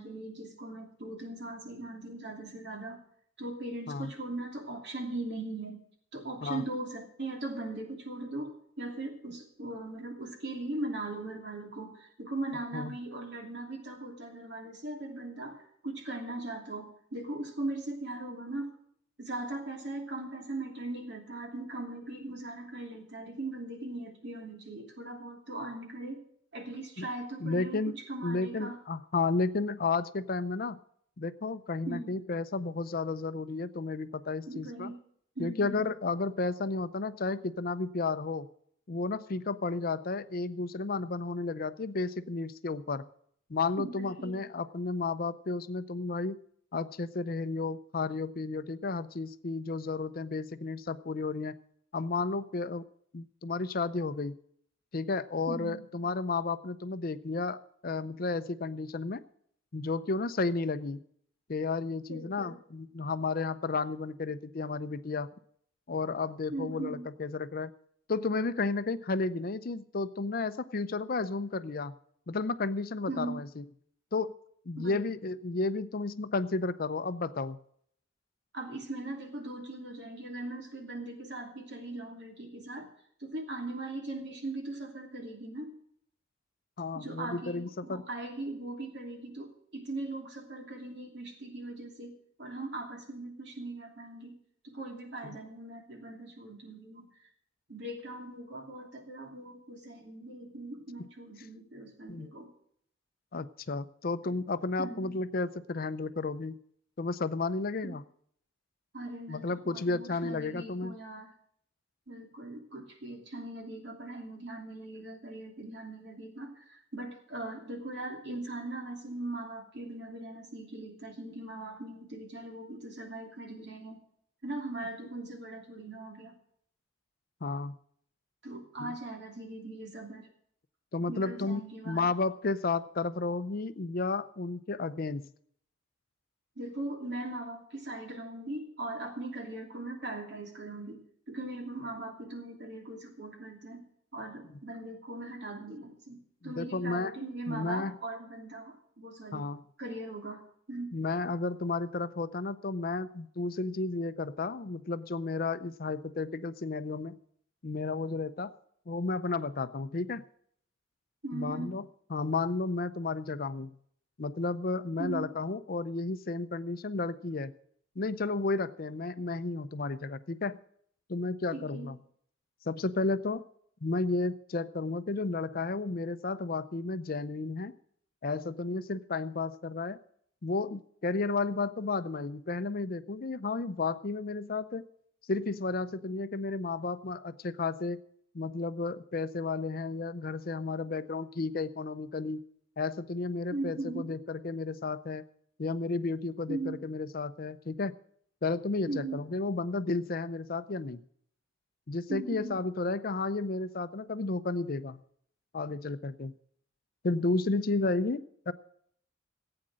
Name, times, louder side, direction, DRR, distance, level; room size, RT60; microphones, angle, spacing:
voice 1, 0.0-3.0 3.4-5.8 6.1-18.7 19.2-26.2 26.5-28.8 31.8-32.2 34.5-34.9 35.4-35.8 43.8-44.5 55.5-55.8 62.1-62.5 66.5-67.0 73.1-73.4 74.8-75.1 78.5-82.9 83.2-85.7 86.9-92.1 92.4-94.4 94.6-97.3 97.7-102.5 104.8-105.1 107.8-108.0 108.9-111.3 112.1-124.0 124.4-126.3 128.4-130.3 131.1-132.1 136.6-143.8 144.1-149.4 149.8-150.4 150.7-150.9 161.2-161.7 165.0-165.3 171.5-171.9 193.5-194.1 196.5-196.8 198.9-199.2 202.1-202.5, right 2 dB, 60° right, 2 dB, 2.8 m, -39 dB
voice 2, 27.4-27.9 28.2-30.8 31.2-34.9 35.4-38.5 38.9-43.0 43.5-46.4 46.7-51.5 51.9-52.8 53.1-54.3 54.9-59.2 59.7-61.0 61.5-65.3 65.9-67.7 68.1-71.9 72.3-73.7 74.1-74.3 74.7-77.6 86.8-88.0 95.2-95.4 102.1-102.3 103.3-106.6 107.0-108.0 109.3-110.9 127.4-127.7 128.8-128.9 130.9-135.3 146.4-147.1 147.5-147.9 149.3-149.6 150.9-157.2 157.6-158.5 158.9-160.2 161.3-161.8 162.1-163.7 164.2-167.5 168.0-170.6 171.1-172.0 172.7-173.4 173.8-177.7 178.2-180.0 180.4-184.9 185.3-188.0 188.3-192.4 192.8-195.2 195.6-197.9 198.4-201.0 201.9-205.0 205.5-206.3 207.0-208.5, left 3 dB, 50° left, 13 dB, 0.5 m, -32 dB
15.5 x 8.8 x 6.3 m, 0.64 s
head